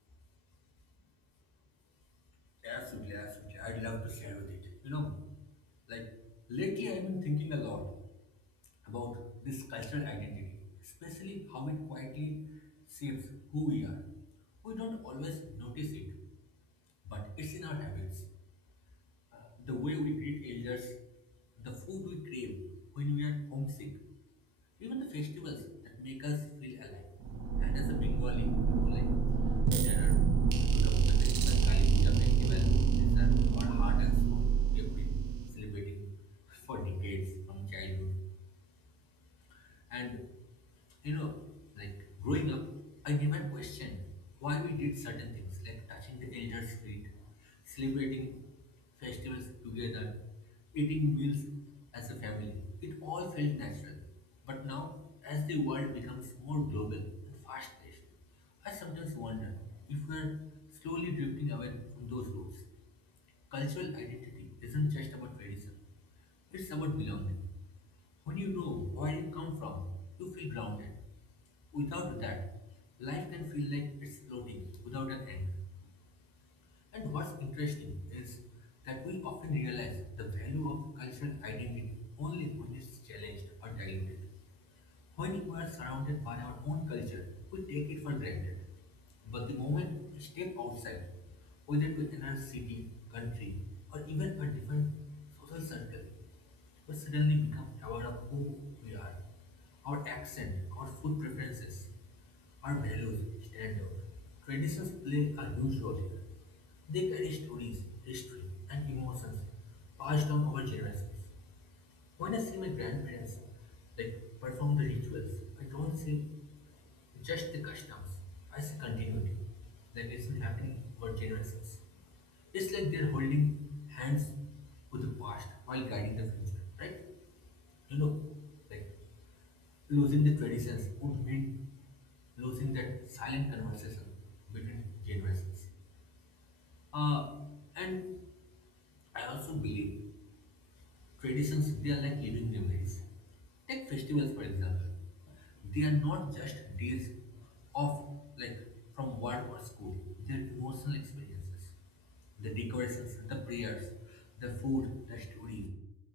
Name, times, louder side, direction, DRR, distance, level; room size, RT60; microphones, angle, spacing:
voice 1, 2.6-5.1 5.9-6.1 6.5-7.8 8.8-10.5 10.8-12.6 12.9-14.0 14.6-16.0 17.0-18.2 19.3-21.0 21.6-22.6 22.9-23.9 24.8-27.1 27.6-29.1 29.8-30.2 30.6-35.2 35.5-36.1 36.5-38.1 39.5-40.2 41.0-41.4 41.7-41.9 42.2-42.7 43.0-44.0 44.4-47.0 47.4-48.4 49.0-50.1 50.7-51.5 51.9-54.0 54.4-54.9 55.2-58.0 58.6-60.3 60.8-62.6 63.5-65.7 66.5-67.4 68.3-69.9 70.2-70.9 71.7-72.4 73.0-75.5 76.9-78.4 78.8-84.3 85.1-88.7 89.2-91.3 91.6-93.6 93.9-94.9 95.3-116.3 116.6-127.1 127.4-131.6 132.4-134.1 134.5-135.7 136.9-137.3 137.7-138.1 139.1-140.1 140.8-143.1 143.7-144.9 145.3-148.0 148.4-148.7 148.9-151.7 152.4-155.7, left 2 dB, 55° left, 4 dB, 1.0 m, -37 dB
sound 1, 27.2-35.7, right 5 dB, 55° right, 0.6 m, -27 dB
3.3 x 2.4 x 4.0 m, 0.93 s
hypercardioid pair, 55°, 41 cm